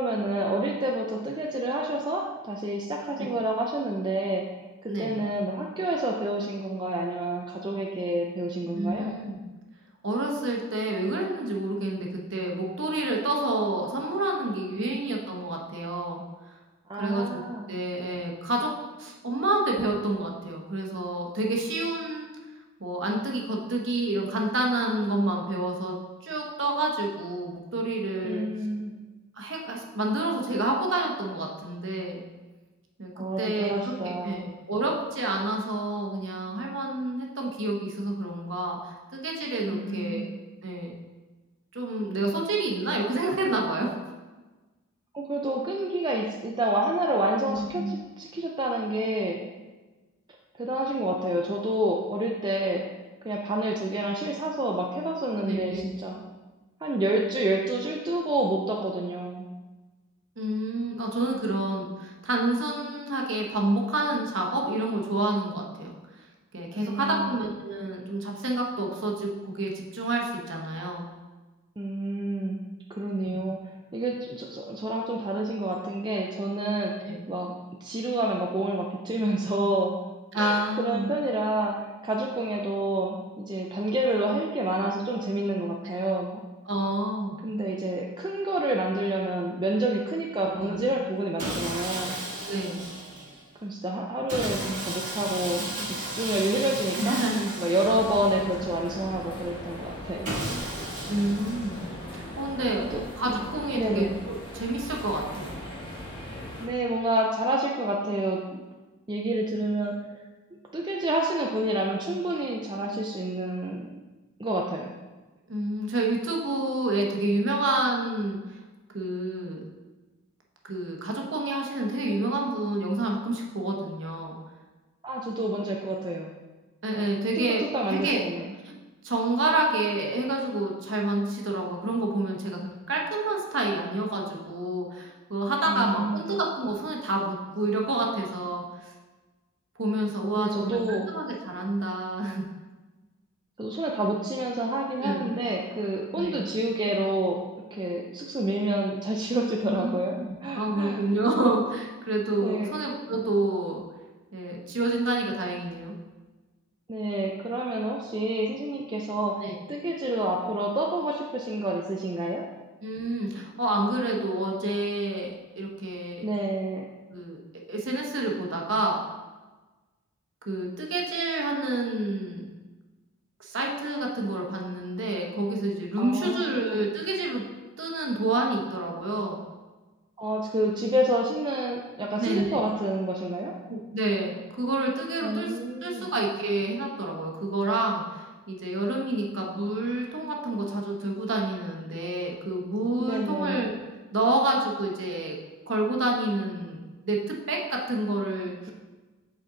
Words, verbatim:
그러면은 어릴 때부터 뜨개질을 하셔서 다시 시작하신 네. 거라고 하셨는데 네. 그때는 뭐 학교에서 배우신 건가요? 아니면 가족에게 배우신 건가요? 음. 어렸을 때 왜 그랬는지 모르겠는데 그때 목도리를 떠서 선물하는 게 유행이었던 것 같아요. 그래 가지고 아. 그때 예 가족 엄마한테 배웠던 것 같아요. 그래서 되게 쉬운 뭐 안뜨기, 겉뜨기 이런 간단한 것만 배워서 쭉 떠 가지고 목도리를 음. 해 만들어서 제가 하고 다녔던 것 같은데 네 어 그때 그렇게 대단하시다. 예 어렵지 않아서 그냥 할 만했던 기억이 있어서 그런가 뜨개질에 그렇게 음. 예 좀 '내가 소질이 있나?' 이렇게 생각했나 봐요. 어 그래도 끈기가 있 일단 하나를 완성시켜 음. 시키셨다는 게 대단하신 것 같아요. 저도 어릴 때 그냥 바늘 두 개랑 실 사서 막 해 봤었는데 네네. 진짜 한 열 줄, 열두 줄 뜨고 못 떴거든요. 음. 아 저는 그런 단순하게 반복하는 작업 이런 걸 좋아하는 것 같아요. 이렇게 계속 하다 음. 보면은 좀 잡생각도 없어지고 거기에 집중할 수 있잖아요. 음. 음. 그러네요. 이게 저 저 저 저랑 좀 다르신 것 같은 게 저는 네. 막 지루하면 막 몸을 막 비틀면서 그런 아. 편이라 가죽 공예도 이제 단계별로 할 게 많아서 좀 재밌는 것 같아요. 막 어. 근데 이제 큰 거를 만들려면 면적이 크니까 그쵸. 봉지할 부분이 많잖아요. 네. 그럼 진짜 하 하루에 다 못하고 이제 집중력이 흐려지니까 막 여러 번에 걸쳐 완성하고 그랬던 것 같아요. 음. 어 근데 또 가죽 공예 되게 네네. 또 재밌을 것 같아요. 네. 뭔가 잘하실 것 같아요. 얘기를 들으면 뜨개질 하시는 분이라면 충분히 잘하실 수 있는 것 같아요. 음 제가 유튜브에 되게 유명한 그 그 가죽 공예 하시는 되게 유명한 분 영상을 가끔씩 보거든요. 아 저도 뭔지 알 것 같아요. 예예. 되게 뚝딱뚝딱 되게 만드시잖아요. 정갈하게 해 가지고 잘 만드시더라고요. 그런 거 보면 제가 그렇게 깔끔한 스타일이 아니어 가지고 그거 하다가 막 음. 본드 같은 거 손에 다 묻고 이럴 것 같아서 보면서 네 '와 정말 저도 깔끔하게 잘한다.' 저도 손에 다 묻히면서 하긴 예. 하는데 그 네. 본드 지우개로 이렇게 슥슥 밀면 잘 지워지더라고요. 음. 아 그렇군요. 그래도 네. 손에 묻어도 예 지워진다니까 다행이네요. 네. 그러면은 혹시 선생님께서 네. 뜨개질로 앞으로 떠 보고 싶으신 것 있으신가요? 음. 어 안 그래도 어제 이렇게 네. 그 에 에스엔에스를 보다가 그 뜨개질하는 사이트 같은 거를 봤는데 거기서 이제 아. 룸슈즈를 뜨개질로 뜨는 도안이 있더라고요. 어 그 집에서 신는 약간 슬리퍼 네네. 같은 것인가요? 음 네. 그거를 뜨개로 뜰 수 뜰 오. 수가 있게 해 놨더라고요. 그거랑 이제 여름이니까 물통 같은 거 자주 들고 다니는데 그 네네. 물통을 넣어 가지고 이제 걸고 다니는 네트백 같은 거를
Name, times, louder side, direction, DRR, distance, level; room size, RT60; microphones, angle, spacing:
voice 1, 0.0-4.4 5.0-9.1 14.8-15.2 16.9-17.7 28.2-28.9 33.2-34.4 39.7-40.3 45.1-49.5 50.6-52.8 53.2-56.2 56.8-59.4 66.7-67.4 71.8-72.6 72.9-73.6 73.9-76.9 77.3-77.5 77.8-79.9 80.3-81.8 82.0-86.4 87.4-92.2 93.6-97.2 97.6-100.3 102.7-103.5 103.7-104.2 106.6-108.6 109.1-109.9 110.7-114.0 114.4-114.9 125.0-126.3 127.3-128.5 135.7-136.3 140.4-141.1 143.6-147.4 147.7-150.1 150.4-151.0 152.4-152.7 156.9-159.4 159.7-162.4 166.2-166.9 176.0-176.8 180.2-183.5 185.2-186.1 193.0-193.7, right 1 dB, 20° right, 0 dB, 0.4 m, -28 dB
voice 2, 4.9-5.3 8.7-9.4 10.0-16.2 17.0-17.4 17.7-18.7 19.0-22.3 22.8-25.9 26.2-28.5 29.4-32.2 33.0-33.1 33.4-40.3 40.6-40.9 41.7-43.9 47.4-48.0 55.5-55.9 60.4-65.9 66.5-71.1 73.1-73.4 77.0-77.2 80.3-81.1 86.7-87.4 90.5-90.8 92.5-92.9 94.7-94.8 96.9-97.5 101.1-101.8 102.1-102.8 103.2-105.6 115.5-118.4 118.9-119.6 120.7-124.4 126.8-128.2 128.6-128.8 129.0-138.9 139.8-142.4 145.0-145.4 146.1-146.5 149.6-153.8 154.3-155.9 159.4-159.6 162.8-166.2 167.1-167.4 167.7-169.0 170.5-172.5 173.4-177.4 177.8-179.4 182.2-182.6 183.7-193.7 194.1-195.4 195.7-198.7, right 2 dB, 55° right, 0 dB, 1.0 m, -29 dB
Sawing, 91.4-93.4 94.3-98.8 100.2-102.1, right 1 dB, 35° right, 1.5 m, -34 dB
shopping mall sounds, 97.8-106.7, left 1 dB, 20° left, 1.1 m, -40 dB
7.5 x 4.3 x 3.8 m, 1.2 s
head